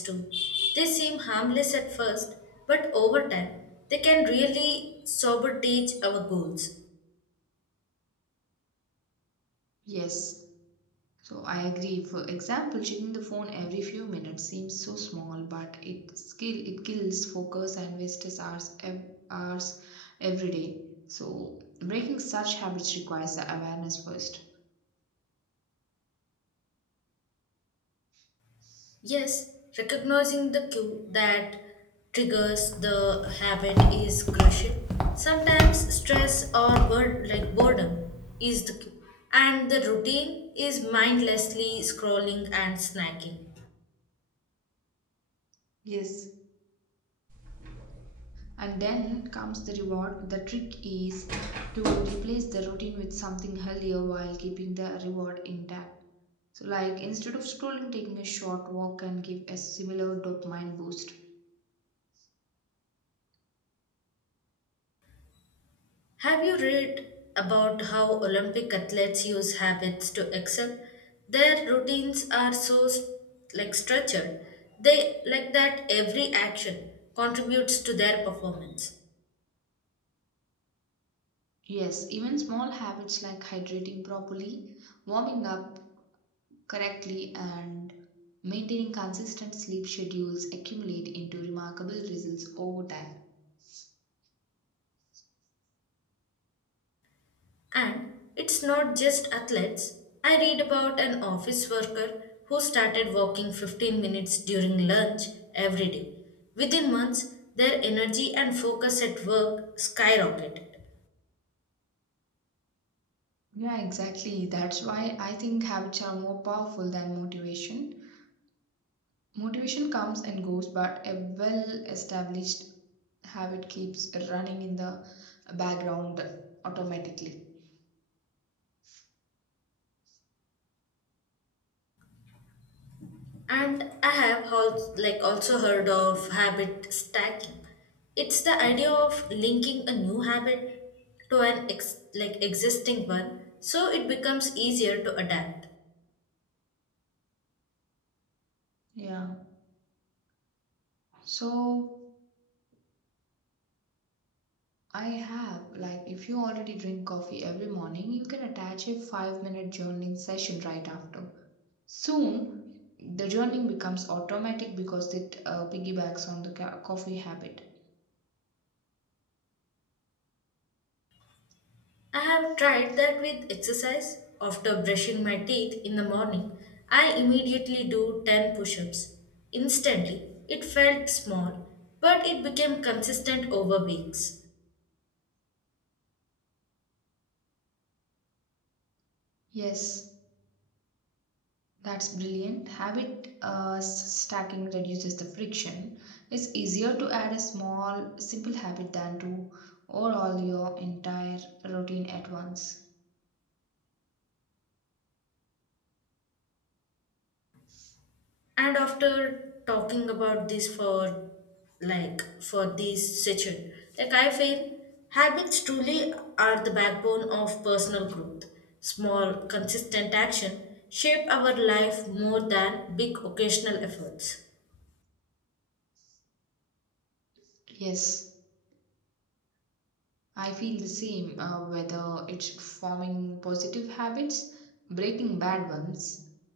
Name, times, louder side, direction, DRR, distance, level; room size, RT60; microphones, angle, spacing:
voice 1, 0.0-2.2 2.7-3.6 3.9-4.8 5.1-6.7 29.0-29.4 29.7-31.5 32.1-34.8 35.2-38.0 38.4-38.8 39.3-43.4 66.2-66.9 67.4-70.7 71.3-73.0 73.5-74.3 74.8-76.8 77.2-78.9 97.7-98.0 98.4-99.9 100.2-102.1 102.5-105.3 105.5-106.0 106.6-107.2 107.6-109.5 109.8-110.5 133.0-133.1 133.5-137.6 138.2-140.6 141.3-143.3 143.6-145.5 172.1-174.1 174.4-176.5 176.9-179.0 179.5-180.2 180.5-181.6 182.0-184.3 208.6-209.4 209.7-211.2 211.8-212.1 212.4-213.6 214.0-214.7 215.1-218.3 218.8-220.6 220.9-224.4, left 3 dB, 55° left, 7 dB, 0.5 m, -26 dB
voice 2, 9.9-10.4 11.2-24.4 28.7-28.9 45.8-46.3 48.6-55.9 56.5-61.1 81.7-85.7 86.7-87.9 88.4-93.1 93.7-93.9 113.5-118.2 119.3-122.7 123.2-126.3 126.6-127.4 128.9-129.0 148.9-149.4 151.1-152.0 154.9-161.3 161.9-162.6 163.0-167.5 189.5-190.0 191.8-202.8 207.7-207.9 227.7-228.2 230.4-236.2, right 3 dB, 85° right, 6 dB, 0.6 m, -33 dB
Walk footsteps, 32.4-38.5, equal, ahead, 0.4 m, -25 dB
sound 1, 47.3-54.5, right 2 dB, 40° right, 0.8 m, -39 dB
7.1 x 3.0 x 2.5 m, 0.90 s
head